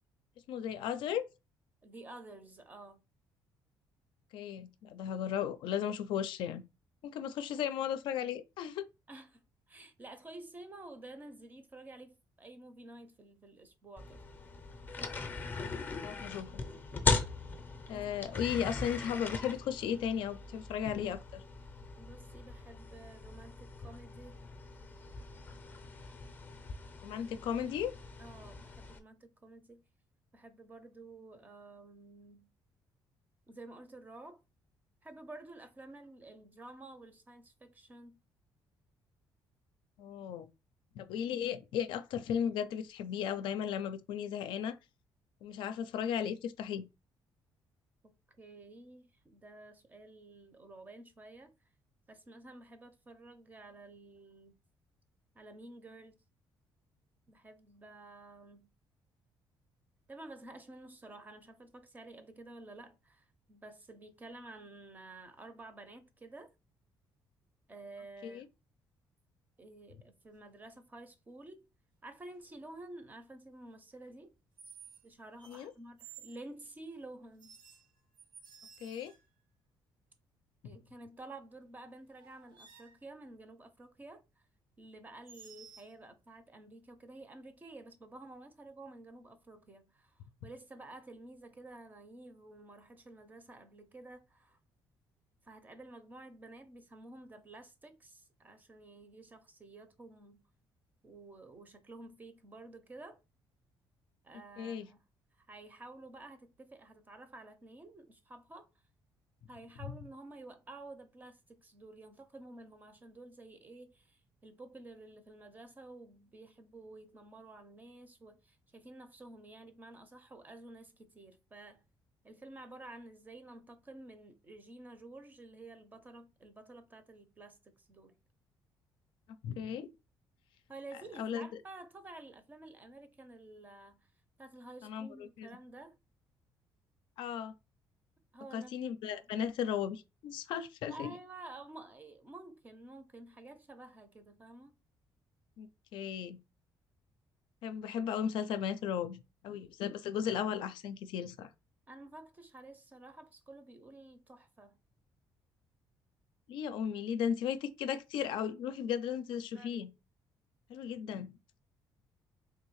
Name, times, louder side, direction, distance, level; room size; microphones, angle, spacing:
voice 1, 0.5-1.2 4.3-6.6 7.0-8.9 16.0-16.6 17.9-21.4 27.0-27.9 40.0-40.5 40.9-44.8 45.4-46.8 68.2-68.5 75.5-75.7 78.8-79.1 104.6-104.9 129.4-129.9 131.2-131.5 134.8-135.5 137.2-137.5 138.5-141.1 145.6-146.4 147.6-151.5 156.5-159.9 160.7-161.4, left 8 dB, 80° left, 0.4 m, -36 dB
voice 2, 1.8-3.0 9.1-14.2 17.9-18.7 22.0-24.4 28.2-29.8 30.3-32.5 33.5-34.4 35.0-38.2 48.0-51.5 52.1-54.6 55.3-56.2 57.3-58.7 60.1-66.5 67.7-68.5 69.6-71.6 72.0-74.3 75.0-77.6 80.6-84.2 84.8-94.6 95.4-100.4 101.0-103.2 104.2-105.0 105.4-108.7 109.5-121.8 122.2-128.2 130.7-134.1 134.4-135.9 138.3-138.7 139.0-139.2 140.9-144.7 151.9-154.8 159.3-159.9, right 2 dB, 20° right, 0.6 m, -51 dB
sound 1, 14.0-29.0, left 4 dB, 25° left, 0.5 m, -39 dB
sound 2, 70.2-70.6 72.3-72.7 74.6-75.1 75.4-76.4 77.4-79.4 81.6-81.7 82.1-83.0 85.3-85.9, right 7 dB, 70° right, 0.9 m, -55 dB
3.6 x 2.7 x 3.0 m
cardioid pair, 135°, 8 cm